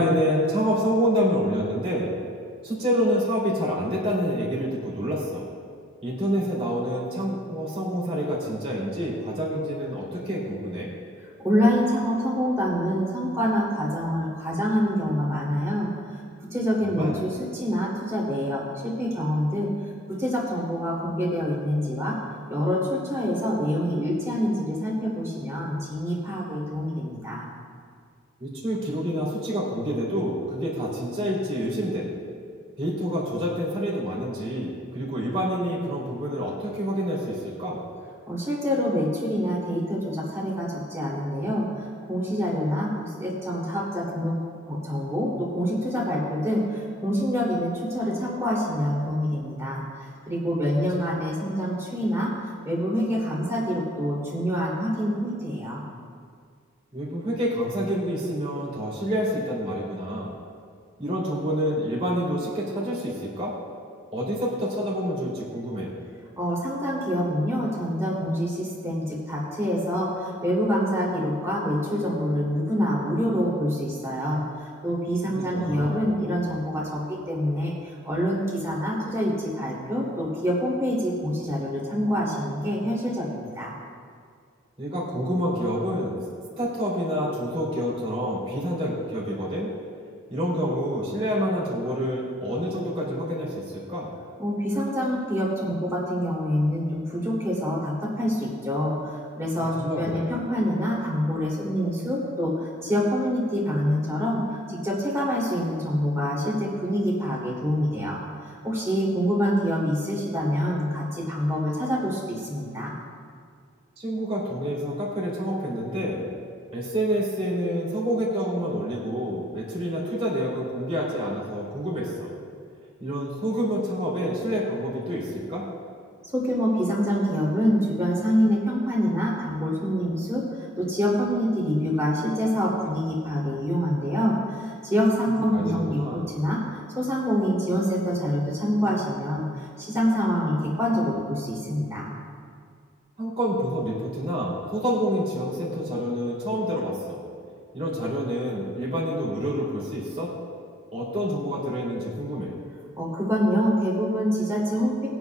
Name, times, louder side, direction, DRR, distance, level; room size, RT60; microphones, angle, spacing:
voice 1, 0.0-2.1 2.6-5.4 6.0-10.9 16.8-17.2 28.4-32.1 32.8-37.8 51.6-51.7 56.9-60.3 61.0-63.5 64.1-65.9 75.3-76.0 84.8-86.1 86.6-89.7 90.3-93.6 93.9-94.1 99.6-100.3 114.0-116.2 116.7-122.3 123.0-125.6 135.3-136.3 143.2-147.2 147.7-150.3 150.9-152.5, equal, 30° right, -6 dB, 2.9 m, -27 dB
voice 2, 11.4-15.9 16.5-19.7 20.1-22.2 22.5-27.4 38.3-44.3 44.7-55.8 66.4-83.7 94.4-104.4 104.8-112.9 126.3-142.1 153.0-155.1, equal, 15° right, -4 dB, 2.9 m, -26 dB
20.5 x 9.2 x 2.3 m, 2.1 s
head